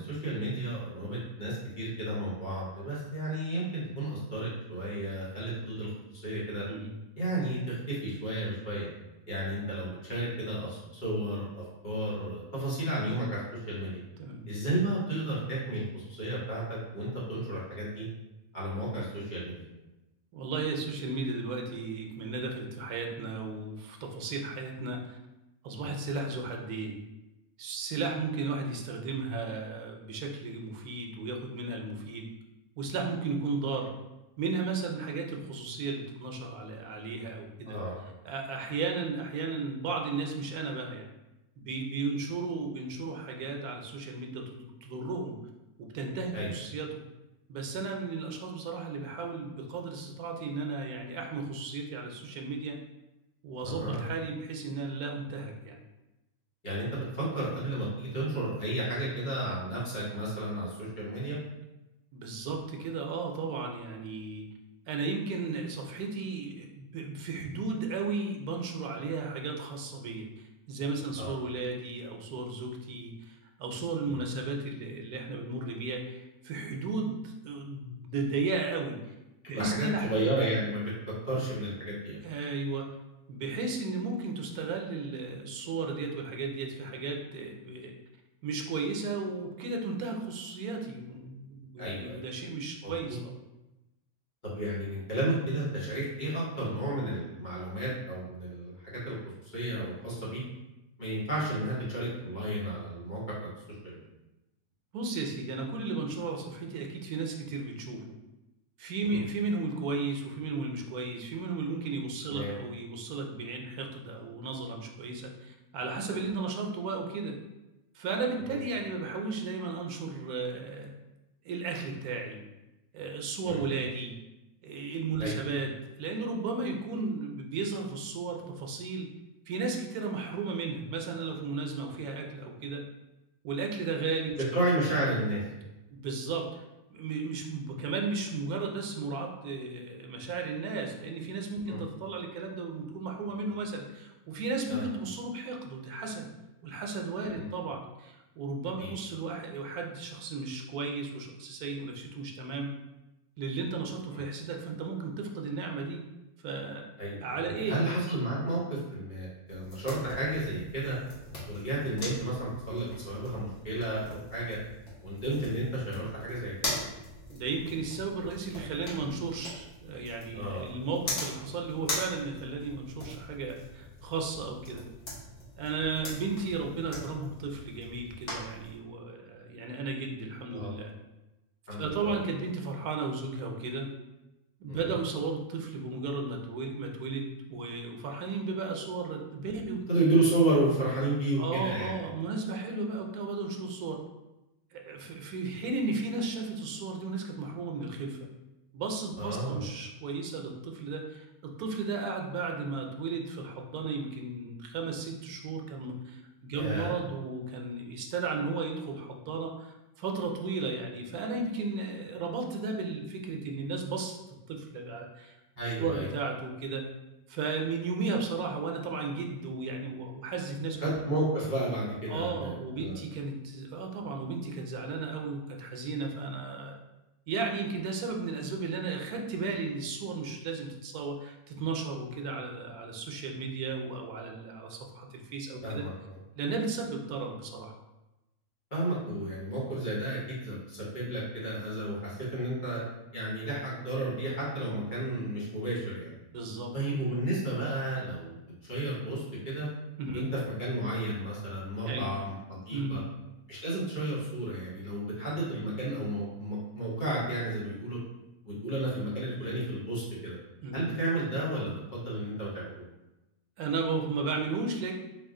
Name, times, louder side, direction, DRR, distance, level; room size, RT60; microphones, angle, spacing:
voice 1, 0.0-6.6 7.2-8.9 9.3-14.0 14.5-18.1 18.5-19.7 25.8-25.9 37.7-38.0 46.3-46.5 53.6-54.0 56.6-61.4 71.2-71.3 74.1-74.2 79.4-80.9 81.3-82.2 91.8-92.2 92.8-93.2 94.4-99.1 99.5-100.4 101.0-103.5 103.8-104.0 109.1-109.2 112.3-112.5 118.5-118.6 123.4-123.6 125.2-125.4 134.4-135.6 141.7-141.8 144.7-144.8 147.3-147.5 148.8-148.9 154.1-154.2 157.0-161.0 161.5-164.6 165.0-166.7 170.3-170.6 180.5-180.7 181.7-182.2 184.7-185.0 189.9-191.9 199.2-199.6 206.5-206.9 215.6-216.1 220.8-223.0 235.6-236.2 238.7-242.8 243.1-246.1 246.7-248.4 248.7-249.7 250.1-253.0 253.5-258.0 258.4-260.4 260.7-262.8, right 1 dB, 35° left, -7 dB, 1.2 m, -32 dB
voice 2, 6.7-7.0 14.2-14.5 20.3-25.2 25.6-27.0 27.6-32.3 32.8-33.9 34.4-37.8 38.2-41.1 41.6-45.4 45.8-47.0 47.5-52.8 53.4-55.8 62.1-64.5 64.9-79.0 79.5-80.1 82.2-82.9 83.3-87.9 88.4-93.3 104.9-108.2 108.8-117.4 117.9-120.9 121.4-122.4 122.9-124.2 124.6-125.7 126.0-129.1 129.5-132.8 133.4-134.4 135.9-136.6 136.9-146.3 146.6-152.7 153.4-156.0 156.4-156.8 157.2-157.8 165.3-165.4 167.3-174.9 175.6-180.9 181.8-183.9 184.6-189.8 191.4-194.0 194.7-198.3 198.7-214.2 214.5-215.4 215.8-216.9 217.3-220.8 222.1-226.8 227.3-235.8 236.4-237.7 246.3-246.7 250.0-250.3 251.9-252.1 252.7-253.1 260.6-260.8 263.6-264.9, right 4 dB, 90° right, 2 dB, 1.1 m, -34 dB
sound 1, 159.5-178.8, left 1 dB, 60° left, 1.5 m, -41 dB
4.1 x 2.4 x 3.7 m, 0.98 s
omnidirectional pair, 1.5 m